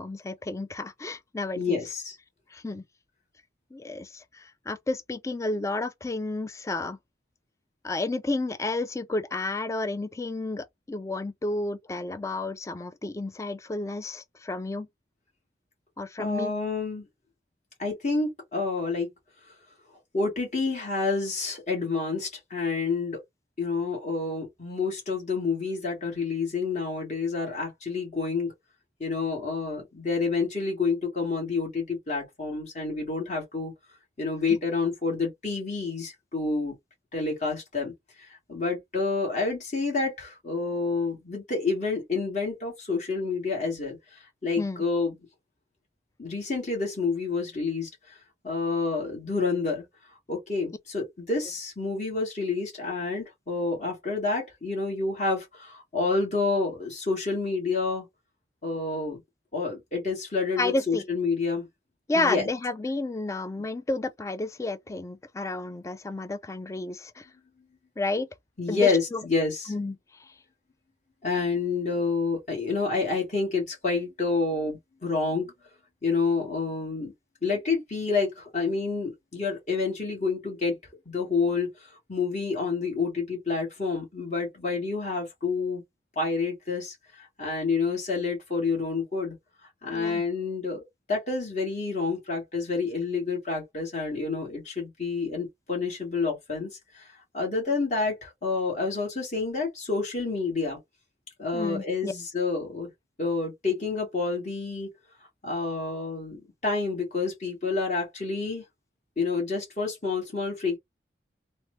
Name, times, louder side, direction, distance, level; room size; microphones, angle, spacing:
voice 1, 0.0-1.8 2.5-2.8 3.7-7.0 7.8-14.9 16.0-16.5 44.6-44.8 60.6-61.1 62.1-67.3 68.0-68.3 68.7-69.2 69.7-69.9 70.2-70.3 89.9-90.2 101.5-102.1, left 2 dB, 15° left, 0.3 m, -31 dB
voice 2, 1.6-2.2 16.2-17.1 17.8-19.1 19.5-19.6 20.1-23.2 23.6-28.5 29.0-33.7 34.2-36.7 37.1-45.2 46.2-48.2 48.4-49.8 50.3-58.1 58.6-59.2 59.5-61.7 62.1-62.4 68.6-69.7 71.2-75.5 76.0-77.1 77.4-80.8 81.0-85.8 86.1-89.4 89.6-100.8 101.4-102.9 103.2-104.9 105.4-108.6 109.2-110.8, left 4 dB, 40° left, 1.3 m, -29 dB
2.9 x 2.1 x 3.0 m
head